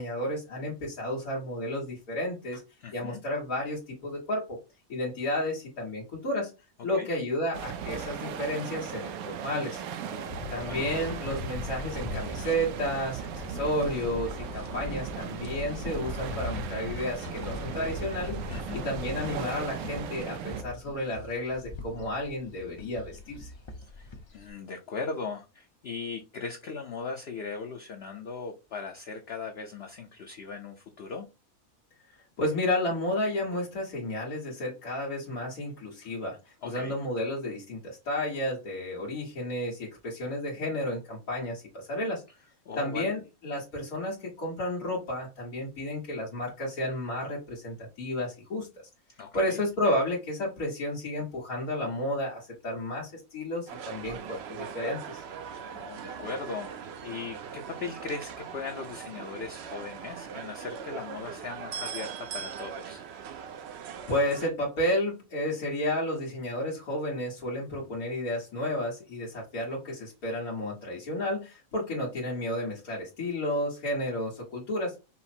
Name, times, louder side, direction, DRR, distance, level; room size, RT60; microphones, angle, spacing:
voice 1, 0.0-2.6 2.9-4.6 4.9-6.5 6.8-9.8 10.5-23.5 32.4-42.2 42.8-48.7 49.3-55.2 64.1-74.9, left 1 dB, 90° left, -5 dB, 1.8 m, -32 dB
voice 2, 2.8-3.2 6.9-7.1 10.1-10.9 14.6-14.7 18.5-18.9 23.8-31.3 36.6-36.9 42.7-43.2 49.2-49.6 55.6-63.0, left 4 dB, 60° left, 2 dB, 0.7 m, -39 dB
sound 1, 7.5-20.6, right 8 dB, 85° right, 1.1 m, -38 dB
sound 2, 10.3-24.5, left 2 dB, 35° left, 0.4 m, -40 dB
sound 3, 53.7-64.5, right 7 dB, 60° right, 0.7 m, -40 dB
5.6 x 2.0 x 4.3 m, 0.28 s
omnidirectional pair, 1.5 m